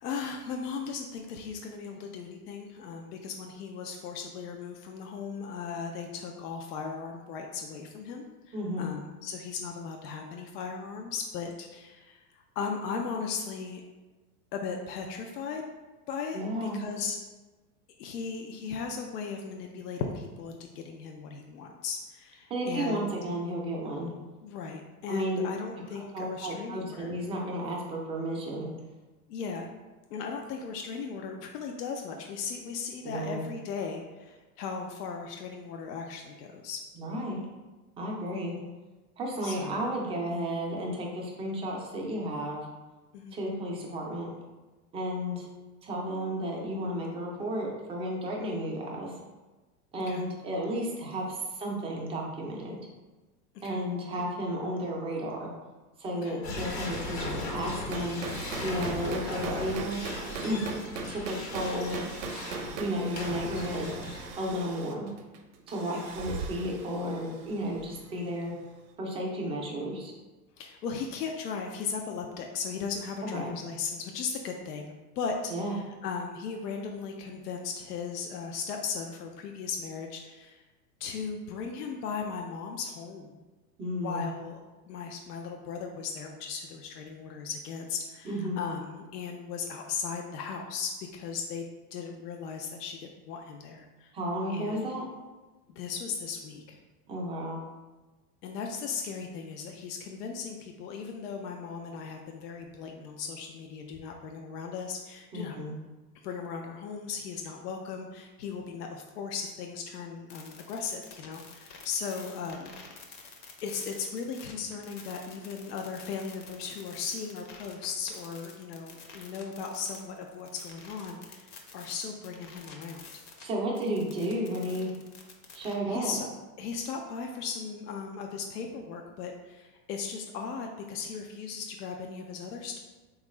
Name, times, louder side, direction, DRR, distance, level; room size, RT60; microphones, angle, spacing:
voice 1, 0.0-13.8 14.5-15.6 16.1-17.2 18.0-23.2 24.4-27.1 29.3-29.7 30.1-36.8 39.4-39.9 43.1-43.4 50.1-50.3 53.5-53.8 56.2-56.4 64.4-64.7 65.9-66.1 70.6-80.6 81.0-83.4 83.9-84.6 84.9-91.7 91.9-94.1 94.5-94.9 95.7-96.8 98.4-105.6 106.2-112.8 113.1-113.4 113.6-123.1 125.9-126.3 126.6-132.8, left 5 dB, 85° left, 2 dB, 0.5 m, -37 dB
voice 2, 8.5-8.9 16.3-16.8 22.5-24.1 25.1-25.5 26.0-28.7 33.0-33.4 37.0-37.4 38.0-38.6 39.2-42.6 43.3-44.3 44.9-45.5 45.8-49.1 49.9-52.8 53.6-55.5 56.0-58.2 58.6-60.0 60.4-60.6 61.1-62.1 62.8-63.9 64.4-65.1 65.7-68.5 69.0-70.1 73.3-73.5 75.5-75.7 83.8-84.2 88.2-88.6 94.1-95.1 97.1-97.7 105.3-105.7 123.4-124.9 125.5-126.2, equal, 15° right, -2 dB, 0.4 m, -33 dB
sound 1, 56.4-64.6, left 2 dB, 65° left, 1.2 m, -37 dB
sound 2, 57.7-68.5, right 4 dB, 65° right, 0.6 m, -40 dB
sound 3, 110.3-123.5 123.8-125.8, left 5 dB, 45° left, 0.7 m, -49 dB
3.6 x 2.4 x 3.0 m, 1.2 s
hypercardioid pair, 110°, 47 cm